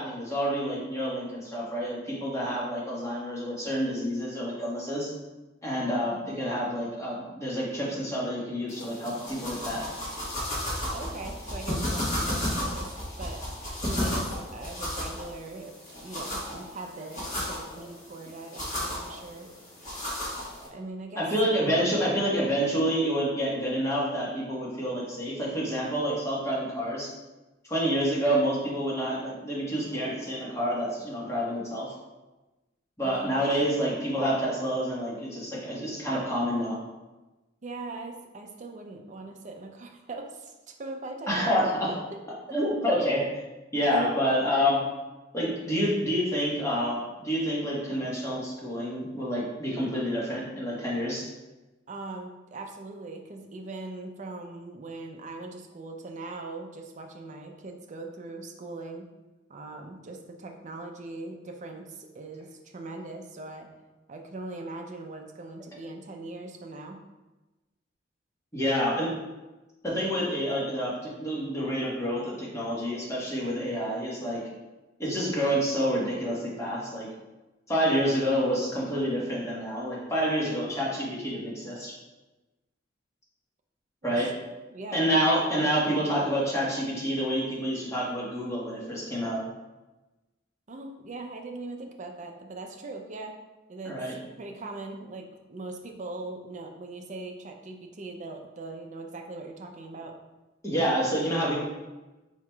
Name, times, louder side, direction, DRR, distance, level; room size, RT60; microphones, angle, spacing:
voice 1, 0.0-5.1 5.6-9.8 21.2-27.1 27.6-31.9 33.0-36.8 41.3-41.9 42.5-43.3 43.7-44.8 45.3-51.3 68.5-69.1 69.8-74.4 75.0-77.1 77.7-81.9 84.0-84.3 84.9-89.5 93.8-94.2 100.6-101.5, equal, 15° left, -6 dB, 1.2 m, -28 dB
sound 1, 8.7-20.7, left 1 dB, 40° left, 1.5 m, -33 dB
voice 2, 10.9-12.9 13.2-13.4 13.8-19.5 20.7-21.3 21.6-22.0 33.0-33.4 37.6-42.0 51.9-59.1 59.5-63.7 64.1-67.0 84.0-84.3 84.7-85.0 90.7-93.4 93.7-100.2, right 2 dB, 40° right, 3 dB, 0.5 m, -40 dB
4.8 x 4.6 x 2.3 m, 1.1 s
head